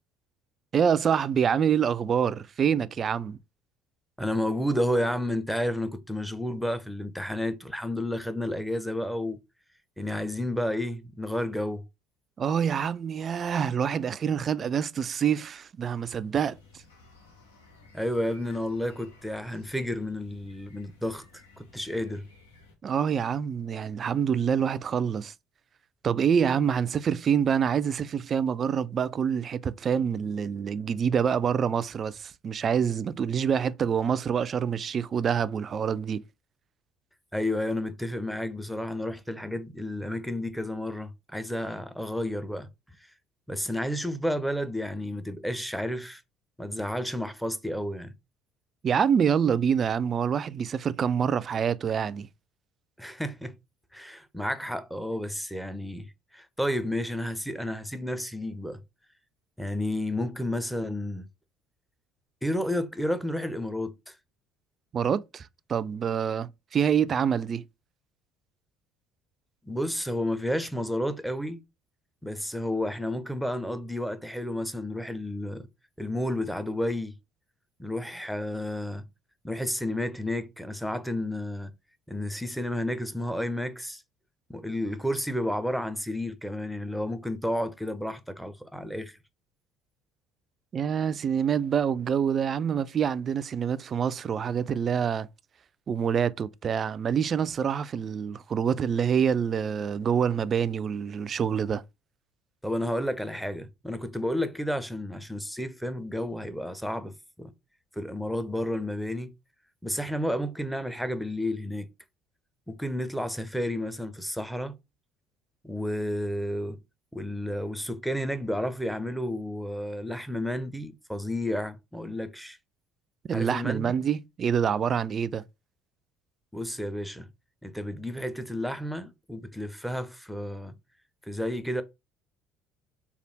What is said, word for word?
ايه يا صاحبي، عامل ايه؟ الاخبار؟ فينك يا عم؟ انا موجود اهو يا عم. انت عارف انا كنت مشغول بقى في الامتحانات، والحمد لله خدنا الاجازة بقى و... يعني عايزين بقى ايه نغير جو. اه يا عم، ياه الواحد اخيرا خد اجازة الصيف ده، ما صدقت. ايوه يا ابني، انا والله كنت هنفجر من ال... من الضغط، كنتش قادر. اه يا عم، يعني الحمد لله الواحد خلص. طب ايه يا عم، هنسافر فين بقى؟ انا عايز اسافر، فاهم؟ اجرب بقى كل الحتت، فاهم؟ ال- ال- الجديدة بقى بره مصر، بس مش عايز ما تقوليش بقى حتة جوه مصر بقى، شرم الشيخ ودهب والحوارات دي. ايوه ايوه، انا متفق معاك بصراحة. انا رحت الحاجات الاماكن دي كذا مرة، عايز اغير بقى. بس انا عايز اشوف بقى بلد يعني ما تبقاش عارف، ما تزعلش محفظتي قوي يعني. يا عم يلا بينا يا عم، هو الواحد بيسافر كام مرة في حياته يعني؟ معاك حق اه، بس يعني طيب ماشي، انا هسيب انا هسيب نفسي ليك بقى. يعني ممكن مثلا، ايه رأيك ايه رأيك نروح الامارات؟ مرات؟ طب آه، فيها ايه اتعمل دي؟ بص، هو ما فيهاش مزارات قوي، بس هو احنا ممكن بقى نقضي وقت حلو، مثلا نروح ال- المول بتاع دبي. نروح آه، نروح السينمات هناك. انا سمعت ان آه، ان في سينما هناك اسمها اي ماكس. الكرسي بيبقى عبارة عن سرير كمان، يعني اللي هو ممكن تقعد كده براحتك على الخ- على الاخر. يا سينمات بقى والجو ده يا عم، ما في عندنا سينمات في مصر وحاجات اللي هي ومولات وبتاع. ماليش انا الصراحة في الخروجات اللي هي اللي جوه المباني والشغل ده. طب انا هقول لك على حاجه، انا كنت بقول لك كده عشان عشان الصيف، فاهم؟ الجو هيبقى صعب في في الامارات بره المباني. بس احنا بقى ممكن نعمل حاجه بالليل هناك. ممكن نطلع سفاري مثلا في الصحراء و... وال... والسكان هناك بيعرفوا يعملوا آه، لحم مندي فظيع ما اقولكش. عارف اللحم المندي؟ المندي ايه ده؟ ده عبارة عن ايه ده؟ بص يا باشا، انت بتجيب حته اللحمه وبتلفها في في زي كده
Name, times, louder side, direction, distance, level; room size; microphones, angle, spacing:
voice 1, 0.7-3.4 12.4-16.6 22.8-25.3 26.0-36.2 48.8-52.3 64.9-67.6 90.7-95.3 95.9-101.8 123.3-125.4, right 7 dB, 40° right, 0.3 m, -26 dB
voice 2, 4.2-9.4 10.0-11.8 17.9-22.3 37.3-42.7 43.5-46.2 46.6-48.1 53.0-53.5 53.9-58.8 59.6-61.3 62.4-64.2 69.6-71.6 72.2-75.7 76.0-77.1 77.8-79.1 79.4-81.7 82.1-84.0 84.5-89.2 102.6-107.5 108.0-109.3 109.8-111.9 112.7-114.8 115.6-116.8 117.1-122.6 123.3-123.9 126.5-127.3 127.6-130.7 131.2-131.8, left 1 dB, ahead, 0.6 m, -31 dB
sound 1, 16.4-22.7, left 3 dB, 85° left, 0.8 m, -56 dB
3.3 x 2.4 x 4.0 m
hypercardioid pair, 60°, 0 cm